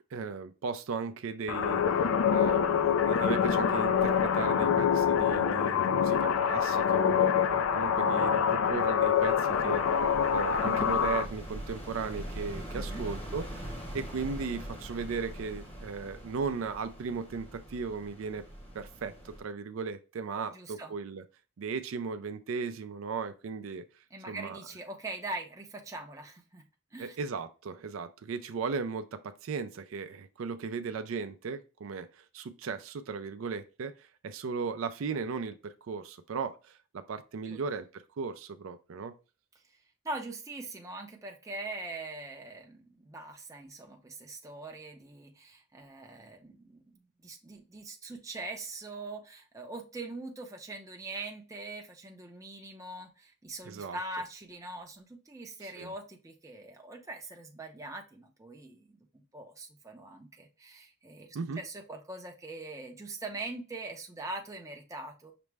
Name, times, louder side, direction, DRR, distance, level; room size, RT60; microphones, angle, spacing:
voice 1, 0.1-9.9 10.3-18.4 18.7-21.2 21.6-23.8 24.3-24.6 27.0-39.1 53.6-54.0 55.6-55.9 61.3-61.6, right 5 dB, 80° right, 10 dB, 0.4 m, -37 dB
sound 1, 1.5-11.2, left 7 dB, 80° left, 0.4 m, -26 dB
sound 2, 9.1-19.4, equal, 30° left, 0.9 m, -43 dB
voice 2, 20.5-20.9 24.1-26.6 26.9-27.2 37.4-37.6 40.0-61.3 61.6-65.3, right 2 dB, 15° right, 3 dB, 0.5 m, -42 dB
5.9 x 2.1 x 3.3 m, 0.32 s
head